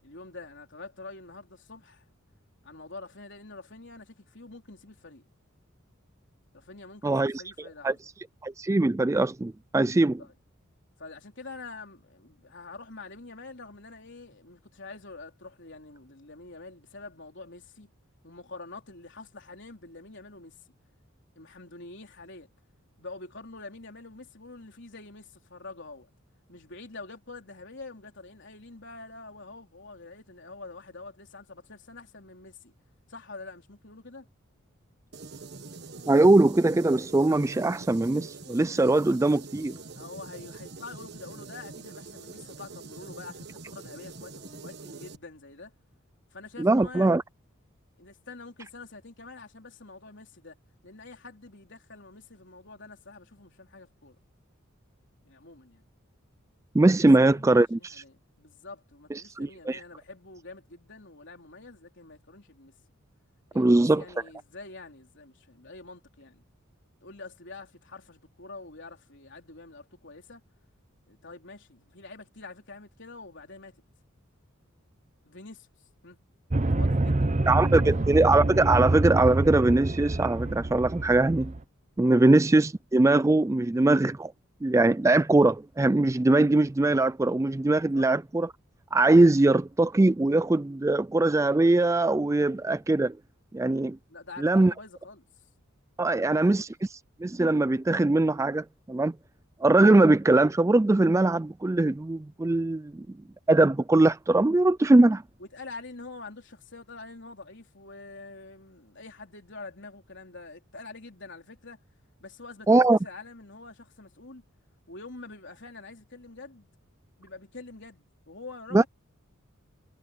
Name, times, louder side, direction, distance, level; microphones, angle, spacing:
voice 1, 0.0-2.1 2.6-5.2 6.5-8.0 10.2-10.3 11.0-17.9 18.2-20.6 21.4-22.5 23.0-26.1 26.5-32.7 33.1-34.3 40.0-45.7 46.3-47.1 48.0-50.6 50.8-54.2 55.2-55.8 57.0-62.7 63.5-66.5 67.0-70.4 71.1-73.8 75.2-75.7 76.0-76.2 76.7-78.1 82.2-82.4 87.9-88.1 94.1-95.2 96.2-96.7 105.4-111.8 112.2-114.4 114.9-116.7 117.2-118.9, left 3 dB, 55° left, 4.0 m, -46 dB
voice 2, 7.0-7.4 7.8-7.9 8.4-10.2 36.1-39.8 46.6-47.2 56.7-58.0 59.1-59.8 63.5-64.0 77.5-81.5 82.0-84.3 84.6-88.5 88.9-93.2 93.5-94.0 94.4-94.7 96.0-99.1 99.6-103.1 103.5-105.2 112.7-113.0 118.7-118.8, right 2 dB, 15° right, 0.3 m, -21 dB
sound 1, 35.1-45.2, right 3 dB, 50° right, 1.3 m, -44 dB
sound 2, 76.5-81.6, right 2 dB, 35° right, 0.8 m, -26 dB
head